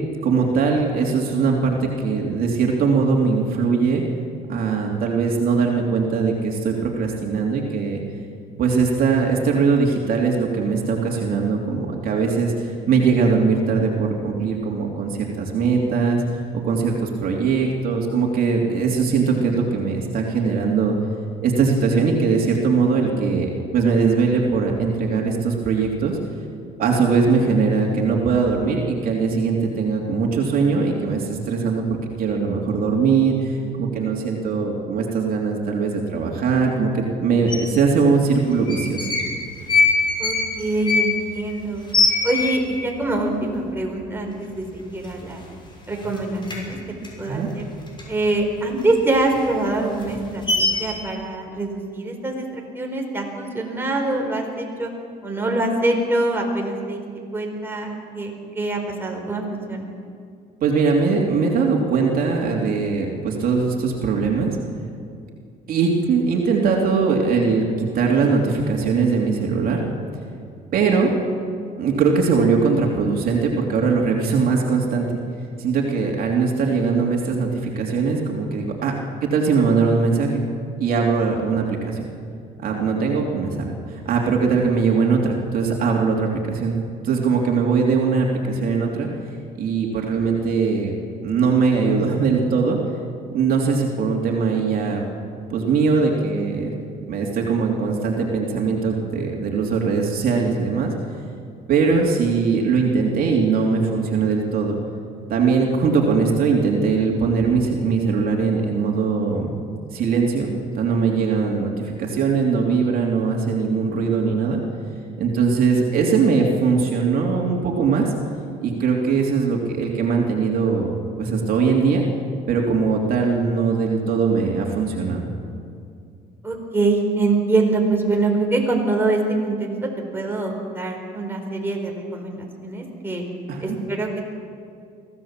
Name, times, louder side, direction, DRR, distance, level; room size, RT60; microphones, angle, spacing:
voice 1, 0.2-4.0 4.5-8.0 8.6-21.0 21.4-26.2 26.8-39.1 47.3-47.5 60.6-64.6 65.7-69.8 70.7-71.1 71.8-75.1 75.6-78.9 79.2-80.5 80.8-82.0 82.6-86.8 87.0-89.1 89.6-90.9 91.2-92.8 93.3-95.0 95.5-100.9 101.7-104.8 105.3-109.5 109.9-110.5 110.8-114.6 115.2-118.1 118.6-120.9 121.2-122.0 122.5-125.3 133.5-133.7, right 5 dB, 60° right, 0 dB, 3.1 m, -21 dB
sound 1, 37.5-37.6 38.5-39.3 39.6-42.8 43.2-43.3 43.5-44.0 44.4-44.6 44.9-45.7 46.0-48.3 48.7-51.0, left 3 dB, 30° left, 6.5 m, -23 dB
voice 2, 40.2-41.8 42.2-45.4 45.9-46.8 47.2-47.6 48.1-54.9 55.2-57.0 57.3-59.9 126.4-129.7 130.1-133.2 133.6-134.3, right 2 dB, 15° right, 1 dB, 4.5 m, -24 dB
23.5 x 16.5 x 7.5 m, 2.3 s
cardioid pair, 110°, 17 cm